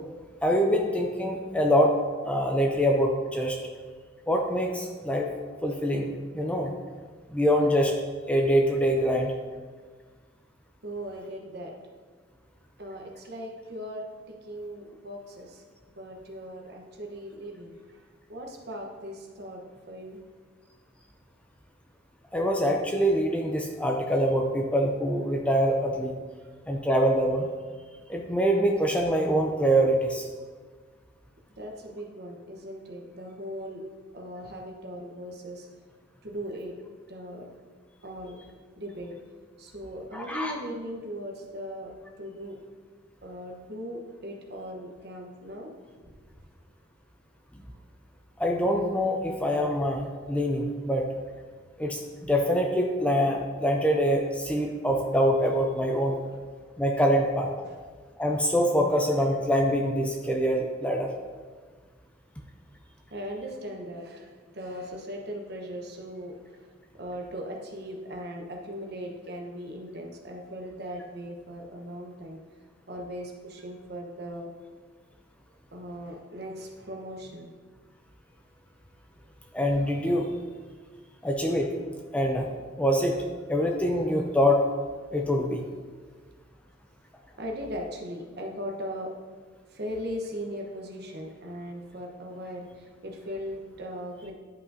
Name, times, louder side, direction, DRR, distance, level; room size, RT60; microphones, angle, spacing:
voice 1, 0.4-1.9 2.3-3.6 4.3-5.3 5.6-6.7 7.3-7.9 8.3-9.3 22.3-26.1 26.7-27.5 28.1-30.3 40.1-40.5 48.4-51.0 51.8-56.2 56.8-57.5 58.2-61.1 79.5-80.3 81.2-81.7 82.1-82.5 82.8-83.2 83.5-84.6 85.1-85.6, equal, 5° left, 1 dB, 0.4 m, -24 dB
voice 2, 10.8-11.7 12.8-15.6 16.0-17.8 18.3-20.2 31.6-33.8 34.1-35.7 36.2-36.7 37.1-37.5 38.0-38.4 38.8-39.1 39.6-41.9 42.2-42.6 43.2-46.2 63.1-64.3 64.5-66.3 67.0-72.4 72.9-74.5 75.7-77.5 87.4-89.1 89.7-94.3, equal, 55° right, 1 dB, 1.0 m, -38 dB
11.5 x 5.3 x 2.7 m, 1.5 s
head